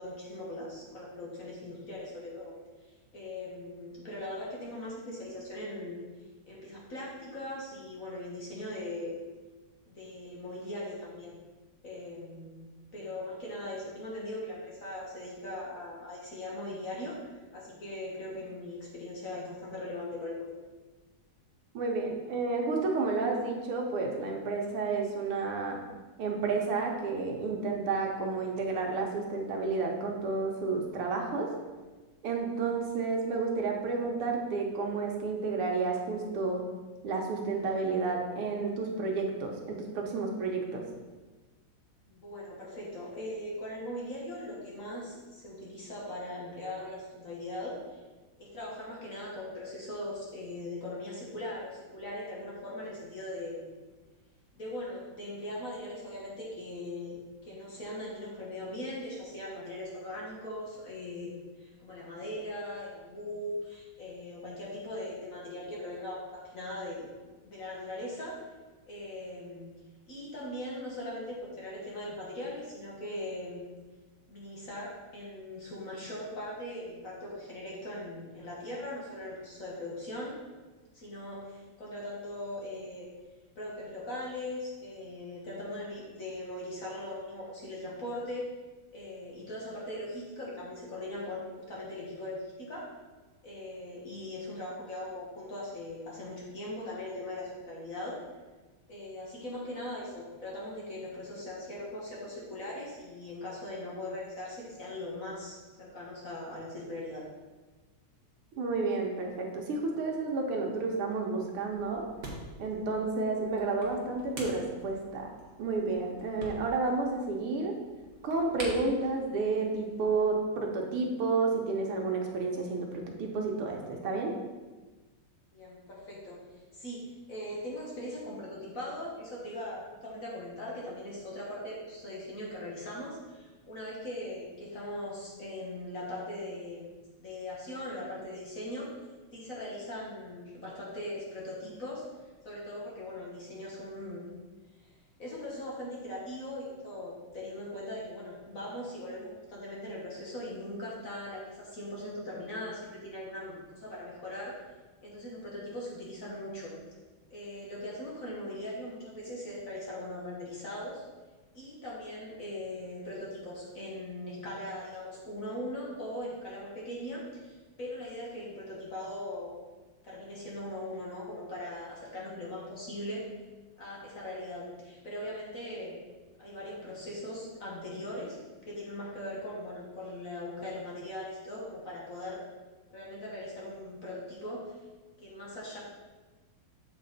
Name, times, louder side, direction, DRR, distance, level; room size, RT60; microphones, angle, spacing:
voice 1, 0.0-2.5 3.1-6.0 6.4-9.2 9.9-11.4 11.8-12.6 12.9-20.5 42.1-48.0 48.4-53.6 54.5-57.2 57.4-67.1 67.4-68.3 68.9-69.7 70.1-73.7 74.3-80.4 80.9-83.1 83.5-88.5 88.9-92.9 93.4-98.2 98.9-107.2 125.5-126.4 126.7-136.9 137.2-138.9 139.3-142.0 142.4-144.3 144.8-144.9 145.2-154.6 155.0-156.7 157.3-161.0 161.5-169.5 170.0-173.3 173.8-176.0 176.4-178.4 178.7-182.4 182.9-184.7 185.2-185.8, left 1 dB, 45° left, -4 dB, 1.6 m, -40 dB
voice 2, 21.7-25.8 26.2-31.5 32.2-36.6 37.0-40.8 108.6-112.1 112.6-115.3 115.6-117.8 118.2-124.3, right 3 dB, 85° right, 1 dB, 1.9 m, -31 dB
sound 1, 111.5-120.2, right 1 dB, 35° right, 1.1 m, -47 dB
7.5 x 4.7 x 4.1 m, 1.3 s
omnidirectional pair, 2.4 m